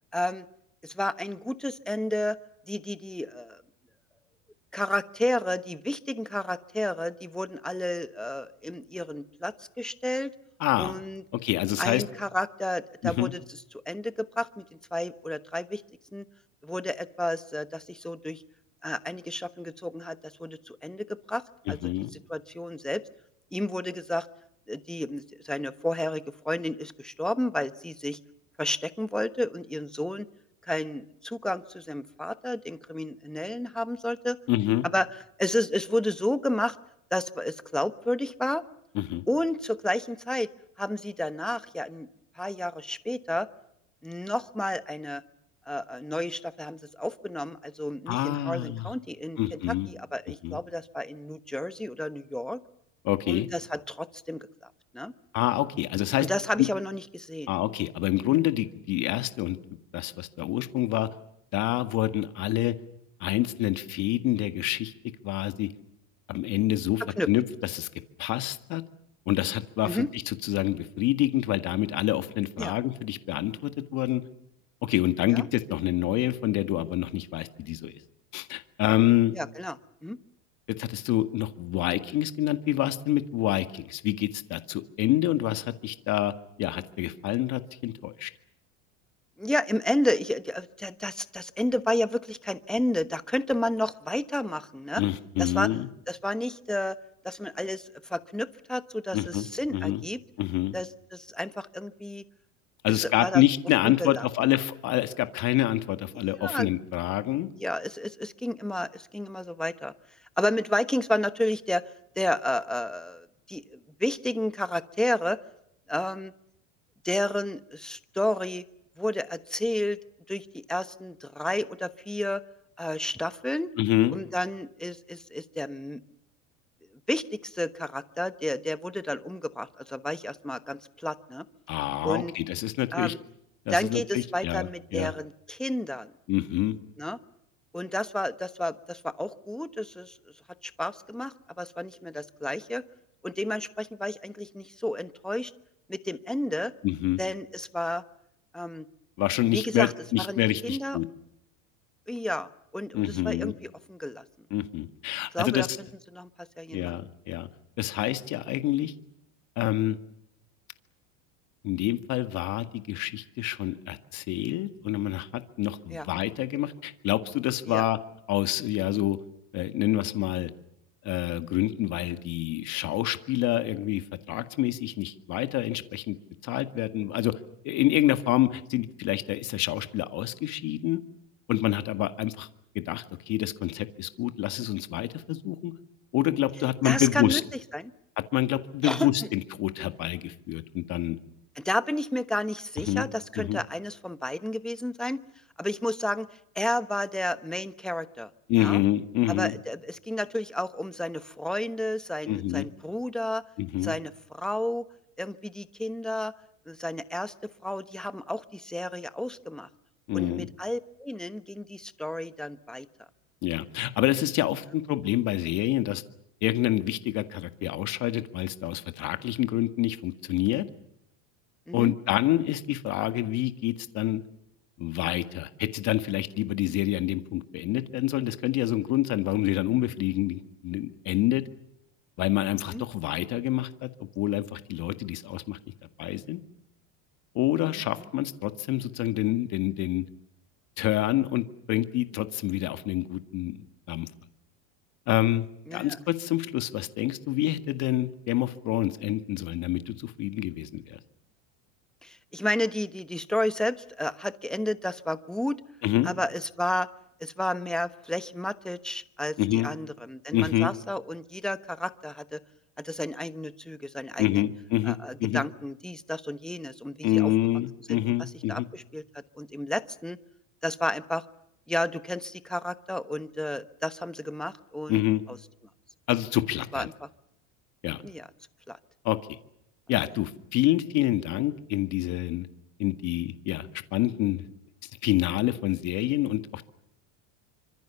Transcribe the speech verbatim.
Ähm, es war ein gutes Ende. Die die die, äh, Charaktere die wichtigen Charaktere, die wurden alle, äh, in ihren Platz gestellt Ah, und okay, also das ein heißt Charakter, da wurde mhm. es zu Ende gebracht mit den zwei oder drei wichtigsten, wurde etwas, äh, das sich so durch, äh, einige Staffeln gezogen hat, das wurde zu Ende gebracht, also die Mhm. Situation selbst. Ihm wurde gesagt, äh, die s seine vorherige Freundin ist gestorben, weil sie sich verstecken wollte und ihren Sohn keinen Zugang zu seinem Vater, dem Kriminellen, haben sollte. Mhm. Aber es ist es wurde so gemacht, dass w es glaubwürdig war Mhm. und zur gleichen Zeit haben sie danach ja 'n paar Jahre später noch mal eine, äh, äh, neue Staffel haben sie's aufgenommen, also nicht in Harlan Ah, County in Kentucky, mhm, aber ich mhm. glaube, das war in New Jersey oder New York und Okay. das hat trotzdem geklappt, ne? Ah, okay. Also das Und heißt das habe ich aber noch nicht gesehen. ah, okay. Aber im Grunde die die erste und das, was der Ursprung war, da wurden alle einzelnen Fäden der Geschichte quasi am Ende so Verknüpft. verknüpft, dass es gepasst hat und das hat war für Mhm. dich sozusagen befriedigend, weil damit alle offenen Ja. Fragen für dich beantwortet wurden. Okay, und dann Ja. gibt's jetzt noch 'ne neue, von der du aber noch nicht weißt, wie die so ist. Ja, Ähm genau. Mhm. jetzt hattest du noch Vikings genannt. Wie war's denn mit Vikings? Wie geht's da zu Ende und was hat dich da ja, hat's dir gefallen oder hat dich enttäuscht? Ja, im Ende, ich äh, d da das das Ende war ja wirklich kein Ende. Da könnte man noch weitermachen, ne? Das war Mhm. das war nicht, äh, dass man alles verknüpft hat, sodass es Mhm, Sinn mhm, ergibt. mhm. Das das ist einfach irgendwie Also, es es war gab da nicht 'ne offen Antwort auf alle gelassen. F äh, es gab keine Antwort auf alle Ja, offenen Fragen? ja, es es es ging immer es ging immer so weiter. Aber mit Vikings war natürlich der der, äh, äh die wichtigen Charaktere, ähm, deren Story wurde erzählt durch die ersten drei oder vier, äh, Staffeln und Mhm. dann ist ist ist der m wichtigste Charakter, der der wurde dann umgebracht. Also, da war ich erst mal ganz platt, ne? Ah, Und, okay, das ist natürlich ähm, das dann ist geht es natürlich weiter ja, mit ja. deren Kindern, Mhm. ne? Und das war das war das war auch gut. Es ist es hat Spaß gemacht, aber es war nicht mehr das Gleiche und dementsprechend war ich eigentlich nicht so enttäuscht mit dem Ende, Mhm. denn es war, ähm War schon wie nicht gesagt, mehr es nicht waren mehr richtig Kinder gut. ja, und und es war irgendwie Mhm. offen gelassen. Mhm. Ich Also, glaube, da das könnten sie noch 'n paar Serien machen. ja, ja. Das heißt ja eigentlich, ähm in dem Fall war die Geschichte schon erzählt und man hat noch Ja. weitergemacht. Glaubst du, das Ja. war aus, ja, so, äh, nennen wir's mal, äh, Gründen, weil die Schauspieler irgendwie vertragsmäßig nicht weiter entsprechend bezahlt werden? Also, in irgend 'ner Form sind vielleicht da ist der Schauspieler ausgeschieden und man hat aber einfach gedacht: „Okay, das Konzept ist gut, lass es uns weiter versuchen.“ Oder glaubst du, hat man Das kann bewusst möglich sein. hat man, glaubst du, bewusst den Tod herbeigeführt und dann Da bin ich mir gar nicht sicher. Mhm, Das könnte mhm. eines von beiden gewesen sein. Aber ich muss sagen, er war der Main Character, ja? Mhm, Aber mhm. d es ging natürlich auch um seine Freunde, sein sein Mhm. Bruder, Mhm. seine Frau, irgendwie die Kinder, seine erste Frau, die haben auch die Serie ausgemacht. Und mit Mhm. all denen ging die Story dann weiter. Ja, aber das ist ja oft Ja. 'n Problem bei Serien, dass irgend 'nen wichtiger Charakter ausscheidet, weil's da aus vertraglichen Gründen nicht funktioniert. Und Mhm. dann ist die Frage, wie geht's dann weiter? Hätte dann vielleicht lieber die Serie an dem Punkt beendet werden sollen? Das könnte ja so 'n Grund sein, warum sie dann unbefriedigend endet, weil man einfach Mhm. doch weitergemacht hat, obwohl einfach die Leute, die's ausmacht, nicht dabei sind? Oder Mhm. schafft man's trotzdem sozusagen den den den Turn und bringt die trotzdem wieder auf 'nen guten Dampfer? Ähm, Ja, ganz ja. kurz zum Schluss, was denkst du, wie hätte denn „Game of Thrones“ enden sollen, damit du zufrieden gewesen wärst? Ich meine, die die die Story selbst, äh, hat geendet, das war gut, Mhm. aber es war es war mehr Flachmatsch als die Mhm. anderen. Denn man saß da Mhm. und jeder Charakter hatte hatte seine eigene Züge, seine eigenen, Mhm, äh, mhm, äh, mhm. Gedanken, dies, das und jenes und wie sie aufgewachsen Mhm, sind und was mhm, sich da mhm. abgespielt hat. Und im Letzten, das war einfach, ja, du kennst die Charakter und, äh, das haben sie gemacht und Mhm. aus die Maus. Also, zu Das platt war halt. einfach Ja. ja, zu platt. Okay. Ja, du, vielen, vielen Dank in diesen in die, ja, spannenden Finale von Serien und auch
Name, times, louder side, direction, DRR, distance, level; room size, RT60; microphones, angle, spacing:
voice 1, 0.1-0.5 0.8-2.4 2.7-3.6 4.7-10.3 10.8-11.2 11.8-13.4 13.9-14.6 14.9-15.8 16.1-16.2 16.6-18.4 18.8-21.4 21.7-21.8 22.1-23.0 23.5-24.3 24.7-28.2 28.6-30.3 30.6-34.4 34.9-35.1 35.4-36.8 37.1-38.6 39.3-40.5 40.8-42.1 42.3-43.5 44.0-45.2 45.7-52.6 53.3-54.5 54.9-55.1 56.2-57.5 58.2-58.4 67.2-67.3 69.8-70.1 72.6-72.7 75.3-75.5 79.3-79.8 80.0-80.2 89.4-95.0 95.4-95.7 96.1-97.0 97.2-100.2 100.7-102.2 102.9-103.4 103.8-104.2 106.1-106.7 107.5-109.9 110.4-111.8 112.2-115.4 115.9-116.3 117.0-118.6 119.0-120.0 120.3-122.4 122.8-123.7 124.1-126.0 127.1-131.4 132.0-132.3 132.9-133.2 133.7-136.1 137.0-137.2 137.7-140.2 140.6-142.8 143.2-145.5 145.9-146.7 147.2-148.0 148.5-148.8 149.5-149.9 150.2-151.0 152.1-154.2 155.3-155.7 156.1-156.9 165.9-166.1 167.7-167.8 186.8-187.4 187.7-187.9 188.8-189.1 191.6-195.2 195.6-196.3 196.5-198.3 198.6-198.8 199.3-203.4 203.8-204.9 205.2-206.3 206.7-207.3 207.6-209.7 210.1-212.9 221.7-221.9 232.6-232.8 245.7-246.0 252.0-255.6 256.0-256.9 257.2-262.4 262.8-264.5 264.9-267.3 267.9-270.2 270.6-271.2 271.7-275.0 275.3-275.4 276.7-277.1 278.0-278.3 278.7-278.8, left 1 dB, ahead, 12 dB, 1.1 m, -31 dB
voice 2, 10.6-10.9 11.3-12.0 13.0-13.3 21.7-22.1 34.5-34.9 38.9-39.3 48.1-48.9 49.4-49.9 50.4-50.6 53.0-53.5 55.3-56.3 56.6-56.7 57.5-59.6 59.9-61.1 61.5-62.8 63.2-64.9 65.2-65.7 66.3-67.9 68.2-68.8 69.3-74.2 74.8-78.0 78.3-79.3 80.7-86.3 86.6-88.3 95.0-95.9 99.1-100.0 100.4-100.8 102.8-107.5 123.8-124.2 131.7-133.1 133.7-134.7 134.9-135.1 136.3-136.8 146.8-147.2 149.2-151.1 152.9-153.5 154.5-155.8 156.7-157.5 157.8-158.9 159.6-160.0 161.6-168.0 168.3-169.2 169.5-170.5 171.0-176.2 176.4-177.3 177.6-181.0 181.5-182.5 182.8-185.7 186.1-187.4 188.3-191.2 192.9-193.1 193.4-193.6 198.5-199.6 202.3-202.7 203.6-203.9 210.1-210.5 213.4-216.0 216.4-220.7 221.7-224.2 224.8-231.4 232.2-233.9 234.2-235.6 236.0-236.4 237.3-240.0 240.8-243.6 243.9-244.1 245.1-245.5 245.7-251.0 255.8-256.1 259.4-259.7 260.3-260.7 264.2-265.4 267.0-268.7 274.9-275.2 276.1-276.9 277.8-278.0 279.0-279.2 279.9-282.5 282.8-284.4 284.8-286.6, left 15 dB, 50° left, 10 dB, 1.9 m, -27 dB
27.0 x 25.5 x 7.1 m, 0.78 s
supercardioid pair, 125°, 37 cm